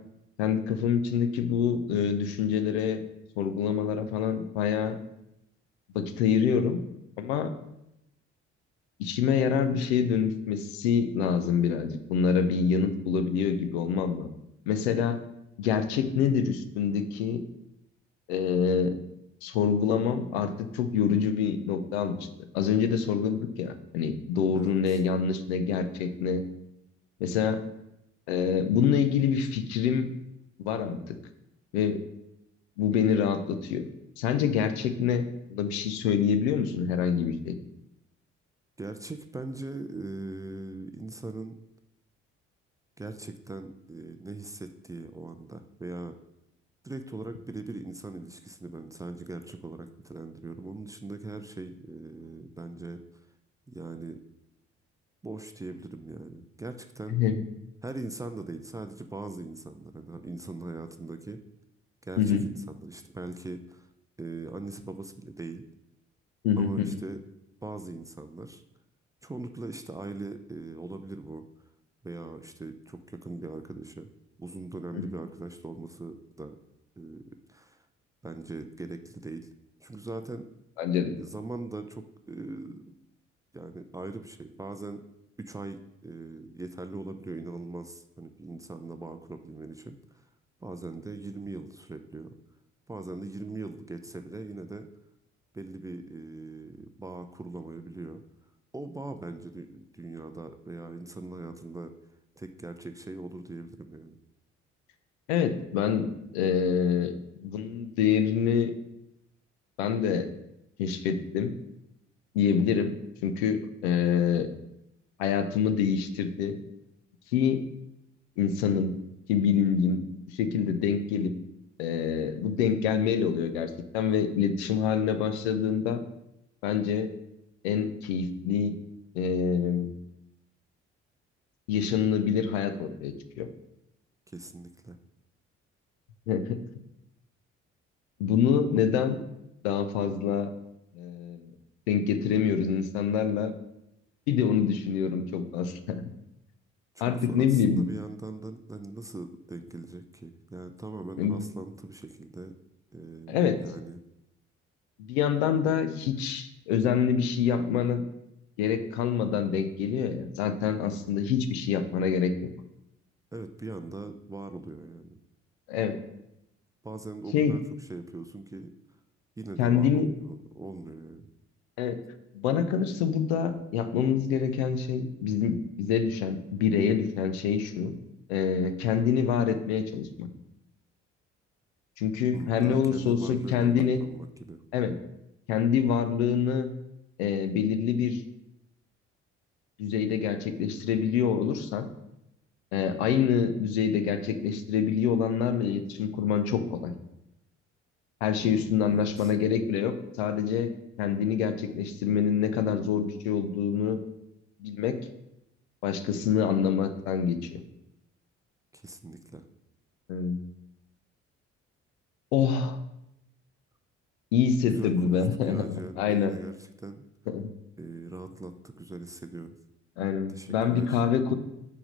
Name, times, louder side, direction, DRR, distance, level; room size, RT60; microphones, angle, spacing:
voice 1, 0.4-3.0 3.4-5.0 5.9-6.8 7.2-7.5 9.0-14.3 14.7-15.2 15.6-17.4 18.3-19.0 19.4-22.3 22.5-26.4 27.2-27.6 28.3-30.1 30.6-31.2 31.7-32.0 32.8-33.9 34.2-37.5 57.1-57.3 62.2-62.5 66.4-67.0 74.9-75.1 80.8-81.2 105.3-106.1 106.3-107.1 107.4-108.7 109.8-110.3 110.8-111.5 112.3-112.9 113.2-114.5 115.2-116.6 117.3-117.6 118.4-118.9 119.3-121.3 121.8-126.0 126.6-127.1 127.6-128.8 129.1-129.9 131.7-133.5 136.3-136.6 138.2-139.2 139.6-140.5 140.9-141.5 141.9-143.5 144.3-146.0 147.0-147.9 151.2-151.5 153.3-153.6 155.0-158.0 158.6-162.3 165.7-166.0 167.3-167.5 169.6-170.1 171.8-172.0 172.3-177.9 178.3-180.3 182.0-184.0 184.7-184.9 185.5-186.7 187.2-188.2 189.8-191.9 192.7-196.9 198.2-200.7 201.0-204.0 204.6-205.0 205.8-207.6 210.1-210.4 212.3-212.8 214.3-216.4 217.3-217.5 220.0-221.3, left 7 dB, 70° left, 10 dB, 0.6 m, -26 dB
voice 2, 24.5-25.0 38.8-41.6 43.0-46.2 46.8-53.0 53.7-54.2 55.2-57.2 57.8-61.4 62.0-63.9 64.2-65.6 66.6-67.2 67.6-68.6 69.2-71.5 72.0-74.1 74.4-76.6 77.0-77.8 78.2-79.5 79.8-80.5 81.2-82.9 83.5-85.0 85.4-90.0 90.6-92.3 92.9-94.9 95.5-98.2 98.7-101.9 102.4-104.2 134.3-135.0 146.9-152.6 152.9-154.0 163.3-165.2 166.8-168.7 169.4-171.3 182.3-184.6 198.4-199.3 208.7-209.4 214.7-217.0 217.8-219.5 220.3-221.0, right 2 dB, 10° right, 7 dB, 0.4 m, -40 dB
5.0 x 4.8 x 5.2 m, 0.84 s
figure-of-eight pair, 45°, 34 cm